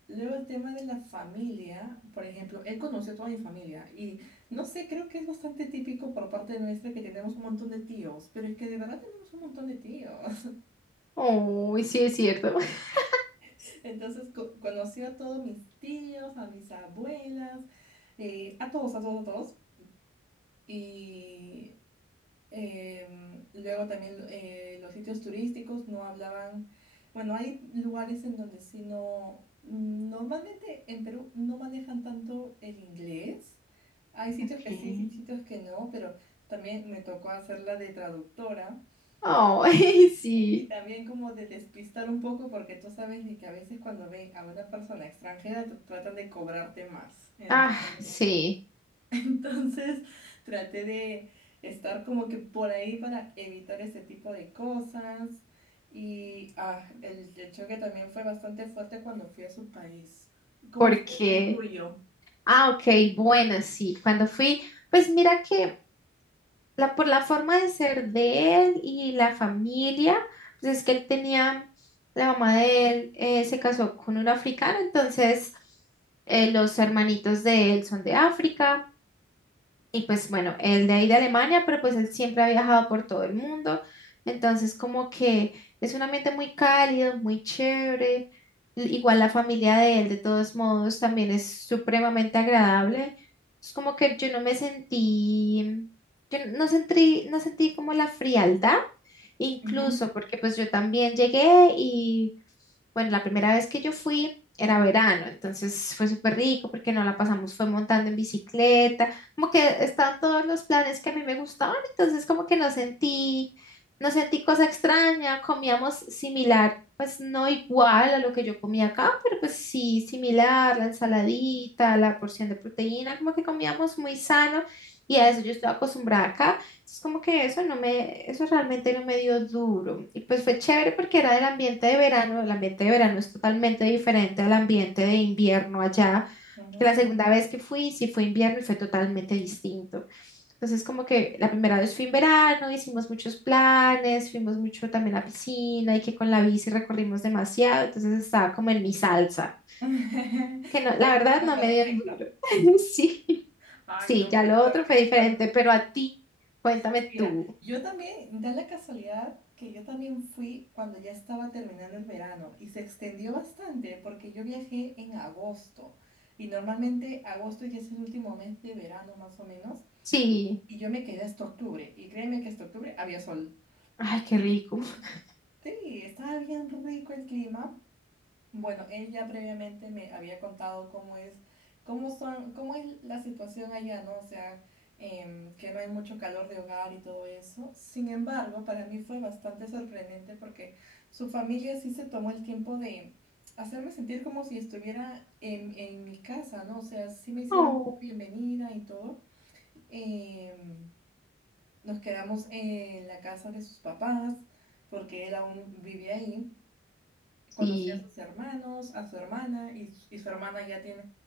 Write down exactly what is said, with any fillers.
Luego el tema de la familia, por ejemplo, él conoció a toda mi familia y no sé, creo que es bastante típico por parte nuestra que tenemos un montón de tíos, pero es que de verdad tenemos un montón de tíos. Oh, sí es cierto. Entonces co- conoció a todos mis tíos, a mis abuelas, eh, a todos, a todos, a todos. Y em, luego también eh, los sitios turísticos no hablaban, bueno, hay lugares en donde sí no, normalmente en Perú no manejan tanto el inglés. Hay sitios Ok. que sí, sitios que no, pero también me tocó hacerla de traductora Oh, y sí. también como de despistar un poco porque tú sabes de que a veces cuando ven a una persona extranjera tr- tratan de cobrarte más. Ah, Entonces, sí. entonces traté de estar como que por ahí para evitar ese tipo de cosas. Y ah, el, el choque también fue bastante fuerte cuando fui a su país. ¿Cómo fue el Porque, tuyo? ah, ok, bueno, sí. Cuando fui, pues mira que la, por la forma de ser de él y la familia, pues es que él tenía, la mamá de él eh, se casó con un africano, entonces eh, los hermanitos de él son de África. Y pues bueno, él de ahí de Alemania, pero pues él siempre ha viajado por todo el mundo. Entonces como que es un ambiente muy cálido, muy chévere. Igual la familia de él, de todos modos, también es supremamente agradable. Es como que yo no me sentí, yo no sentí, no sentí como la frialdad, Ujú. incluso porque pues yo también llegué y bueno, la primera vez que yo fui era verano, entonces fue súper rico porque no la pasamos, fue montando en bicicleta, como que estaban todos los planes que a mí me gustaban, entonces como que no sentí, no sentí cosa extraña, comíamos similar, pues no igual a lo que yo comía acá, pero pues sí similar, la ensaladita, la porción de proteína, como que comíamos muy sano y a eso yo estoy acostumbrada acá. Es como que eso no me, eso realmente no me dio duro. Y pues fue chévere porque era del ambiente de verano. El ambiente de verano es totalmente diferente al ambiente de invierno allá. Que la Ujú. segunda vez que fui, sí fue invierno y fue totalmente distinto. Entonces, como que la primera vez fui en verano, hicimos muchos planes, fuimos mucho también a piscina y que con la bici recorrimos demasiado. Entonces estaba como en mi salsa. Que no, la verdad Perfecto, no me dio perfecto. duro. Sí, Ay, sí, no, ya pues lo otro fue perfecto. diferente, pero a ti, cuéntame Mira, tú. yo también, da la casualidad que yo también fui cuando ya estaba terminando el verano y se extendió bastante porque yo viajé en agosto y normalmente agosto ya es el último mes de verano más o menos Sí. y yo me quedé hasta octubre y créeme que hasta octubre había sol. Ay, qué rico. Sí, estaba bien rico el clima. Bueno, él ya previamente me había contado cómo es, cómo son, cómo es la situación allá, ¿no? O sea, em, que no hay mucho calor de hogar y todo eso. Sin embargo, para mí fue bastante sorprendente porque su familia sí se tomó el tiempo de hacerme sentir como si estuviera en, en mi casa, ¿no? O sea, sí me hicieron muy Oh, bienvenida y todo. Em, Nos quedamos en la casa de sus papás porque él aún vivía ahí. Conocí a sí. sus hermanos, a su hermana y, y su hermana ya tiene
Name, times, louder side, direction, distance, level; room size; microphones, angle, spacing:
voice 1, 0.1-10.6 13.6-19.5 19.8-19.9 20.7-21.7 22.5-33.5 34.1-38.8 40.7-47.1 47.4-47.6 49.1-55.4 55.9-60.1 60.6-62.0 99.6-100.0 125.2-125.4 136.6-136.9 149.8-151.1 151.4-152.2 153.6-154.7 155.2-155.5 156.7-156.8 157.1-165.9 166.4-169.8 170.7-173.5 174.4-174.5 174.7-175.1 175.6-177.8 178.5-184.6 185.0-193.1 193.6-199.2 199.5-199.6 199.9-200.9 201.8-204.4 204.9-206.5 207.6-211.0, right 1 dB, 40° right, 2.3 m, -37 dB
voice 2, 11.2-13.2 34.7-35.1 39.2-40.6 47.5-48.6 60.8-61.5 62.5-65.7 66.8-71.6 72.2-75.5 76.3-78.8 79.9-88.2 88.8-93.1 93.6-95.9 96.3-98.8 99.4-100.0 100.4-102.3 103.0-104.3 104.6-106.6 106.8-113.7 114.0-116.7 117.0-139.8 140.1-140.3 140.6-149.8 150.7-152.0 152.4-153.4 154.1-156.1 156.6-157.4 170.1-170.6 174.0-175.1 197.5-197.9 207.6-208.0, left 1 dB, 20° left, 0.5 m, -24 dB
10.5 x 3.7 x 2.5 m
head